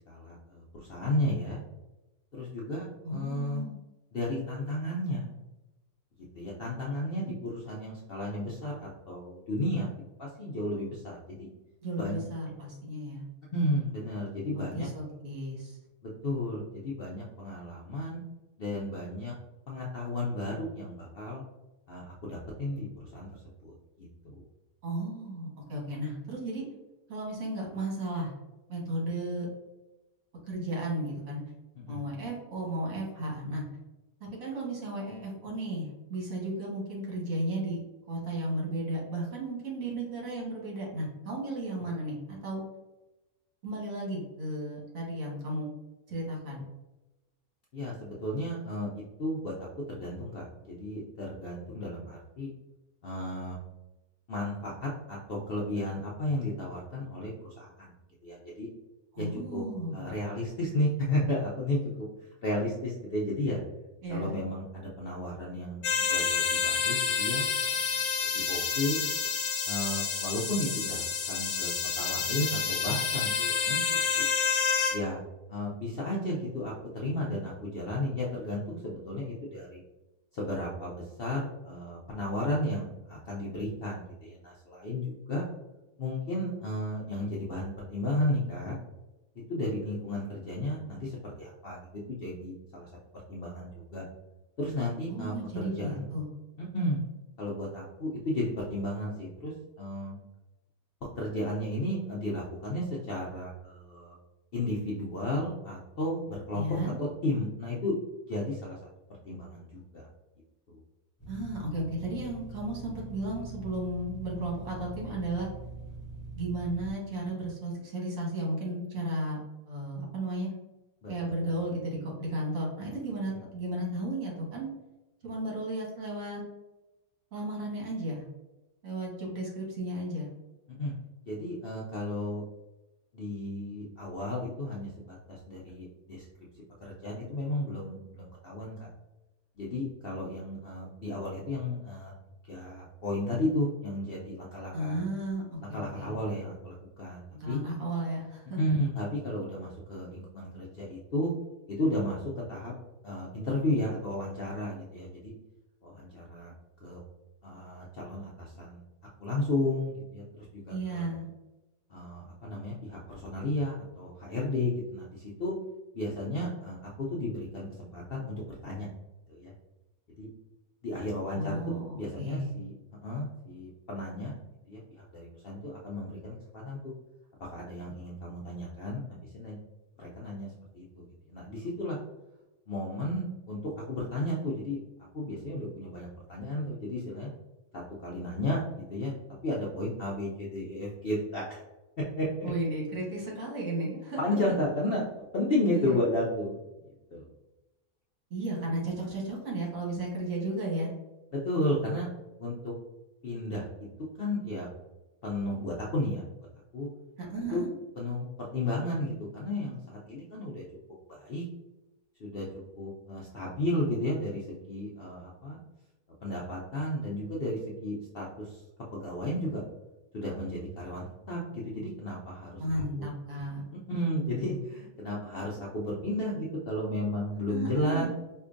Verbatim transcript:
skala, eee, perusahaannya ya, terus juga, eee, Oh. dari tantangannya gitu ya. Tantangannya di perusahaan yang skalanya besar atau dunia itu pasti jauh lebih besar. Jadi Jauh lebih ban besar pastinya ya. mhm, bener. Jadi banyak Logis logis. betul, jadi banyak pengalaman dan banyak pengetahuan baru yang bakal, eee, aku dapetin di perusahaan tersebut gitu. Oh, oke oke. Nah, terus jadi kalau misalnya nggak masalah metode pekerjaan gitu kan, mau Mhm. W F O, mau W F H. Nah, tapi kan kalau misalnya W F O nih, bisa juga mungkin kerjanya di kota yang berbeda, bahkan mungkin di negara yang berbeda. Nah, kamu milih yang mana nih? Atau kembali lagi ke tadi yang kamu ceritakan? Ya sebetulnya, eee, itu buat aku tergantung, Kak. Jadi tergantung dalam arti, eee, manfaat atau kelebihan apa yang ditawarkan oleh perusahaan gitu ya. Jadi ya cukup, Oh, eee, realistis nih, aku nih cukup realistis gitu ya. Jadi ya kalau iya. memang ada penawaran yang jauh lebih baik gitu ya, lebih oke, eee, walaupun dipindahkan ke kota lain atau bahkan ke luar negeri, ya, eee, bisa aja gitu aku terima dan aku jalani. Ya tergantung sebetulnya itu dari seberapa besar, eee, penawaran yang akan diberikan gitu ya. Nah selain juga mungkin, eee, yang jadi bahan pertimbangan nih Kak, itu dari lingkungan kerjanya nanti seperti apa gitu, itu jadi salah satu pertimbangan juga. Terus nanti, eee, Oh, jadi pekerjaan gitu. mhm, kalau buat aku itu jadi pertimbangan sih. Terus, eee, pekerjaannya ini, eee, dilakukannya secara, eee, individual atau berkelompok Iya? atau tim. Nah itu jadi salah satu pertimbangan juga gitu. Ah, oke oke. Tadi yang kamu sempat bilang sebelum berkelompok atau tim adalah gimana cara bersosialisasi ya, mungkin cara, eee, apa namanya, kayak bergaul Beradaptasi. gitu di ko di kantor. Nah itu gimana Ya. gimana tahunya tuh? Kan cuman baru lihat lewat lamarannya aja, lewat job deskripsinya aja. Mhm. Jadi, eee, kalau di awal itu hanya sebatas dari deskripsi pekerjaan itu memang belum belum ketahuan, Kak. Jadi kalau yang, eee, di awal itu yang, eee, tiga poin tadi tuh yang jadi langkah-langkah Ah, oke langkah-langkah oke. awal ya yang aku lakukan. Tapi Langkah-langkah awal ya. mhm, tapi kalau udah masuk ke lingkungan kerja itu, itu udah masuk ke tahap, eee, interview ya atau wawancara gitu ya. Jadi wawancara ke, eee, calon atasan aku langsung gitu ya, terus juga ke Iya. Eee, apa namanya, pihak personalia atau H R D gitu. Nah, di situ biasanya, eee, aku tuh diberikan kesempatan untuk bertanya gitu ya. Jadi di akhir wawancara tuh Oh, biasanya oke. si heeh, si penanya gitu ya, pihak dari perusahaan tuh akan memberikan kesempatan tuh, "Apakah ada yang ingin kamu tanyakan?" Nah, biasanya mereka nanya seperti itu gitu ya. Nah, disitulah momen untuk aku bertanya tuh. Jadi aku biasanya udah punya banyak pertanyaan tuh. Jadi istilahnya satu kali nanya gitu ya, tapi ada poin A, B, C, D, E, F, G, K. Widih, kritis sekali ini. Panjang Kak, karena penting itu Iya. buat aku, gitu. Iya, karena cocok-cocokan ya kalau misalnya kerja juga ya. Betul, karena untuk pindah itu kan ya penuh buat aku nih ya, buat aku Heeh itu heeh. penuh pertimbangan gitu. Karena yang saat ini kan udah cukup baik, sudah cukup, eee, stabil gitu ya dari segi, eee, apa, eee, pendapatan dan juga dari segi status kepegawaian juga sudah menjadi karyawan tetap gitu. Jadi kenapa harus aku Mantap, Kak. mhm, jadi kenapa harus aku berpindah gitu kalau memang belum jelas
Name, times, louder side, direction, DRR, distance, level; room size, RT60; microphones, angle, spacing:
voice 1, 0.1-1.6 2.3-3.6 4.1-5.3 6.3-9.9 10.2-11.5 12.0-12.2 13.5-14.9 16.0-18.2 18.6-19.3 19.7-21.4 21.9-23.3 23.6-23.7 24.0-24.4 31.8-32.0 47.7-49.5 49.9-52.5 53.0-53.6 54.3-57.9 58.2-58.7 59.2-59.6 59.9-63.6 64.1-69.0 69.6-74.2 74.9-75.2 75.5-79.8 80.3-85.4 86.0-88.8 89.5-91.8 92.1-92.9 93.3-94.0 94.6-96.1 96.6-97.0 97.4-100.2 101.2-104.2 104.5-108.0 108.3-108.8 109.2-110.1 110.7-110.8 121.0-121.2 123.3-123.4 130.7-130.9 131.3-132.4 133.1-136.2 136.8-138.9 139.6-142.1 142.5-145.0 145.6-147.6 148.6-151.3 151.7-152.7 153.0-155.3 155.8-156.5 156.8-157.0 157.4-158.8 159.2-160.2 160.7-161.1 161.9-165.5 165.9-168.9 169.3-169.5 170.2-170.3 170.8-171.6 172.0-172.7 173.0-174.3 174.7-174.8 175.1-176.8 177.4-179.6 180.0-182.0 182.7-183.6 183.9-184.8 185.1-187.3 187.7-189.1 189.4-191.6 192.0-192.5 194.2-196.6 197.1-197.3 201.3-202.1 202.4-202.7 203.2-203.7 204.2-204.7 205.2-206.2 206.7-206.9 207.5-207.6 208.0-210.6 211.1-211.4 212.2-212.4 212.8-215.6 216.2-218.6 218.9-219.6 220.1-223.1 223.9-228.1, left 1 dB, 60° left, -4 dB, 0.6 m, -33 dB
voice 2, 3.0-3.7 11.8-13.2 14.5-15.8 24.8-26.6 27.1-28.3 28.7-29.5 30.4-31.4 31.9-33.6 34.2-37.8 38.1-42.6 43.6-45.7 46.1-46.6 59.1-60.0 64.0-64.4 95.1-96.3 106.5-106.9 111.3-115.5 116.4-119.4 119.7-120.5 121.1-124.7 125.2-126.4 127.3-128.2 128.8-130.3 144.7-146.1 147.3-148.6 160.7-161.3 171.3-172.5 192.4-194.2 195.7-196.0 198.3-200.9 207.3-207.7 222.6-223.6 227.5-228.1, right 1 dB, 65° right, -3 dB, 1.6 m, -34 dB
sound 1, 65.8-75.0, left 6 dB, 80° left, 1.1 m, -29 dB
sound 2, 111.2-116.9, right 3 dB, 15° left, 0.6 m, -43 dB
4.6 x 2.5 x 2.5 m, 1.0 s
omnidirectional pair, 1.6 m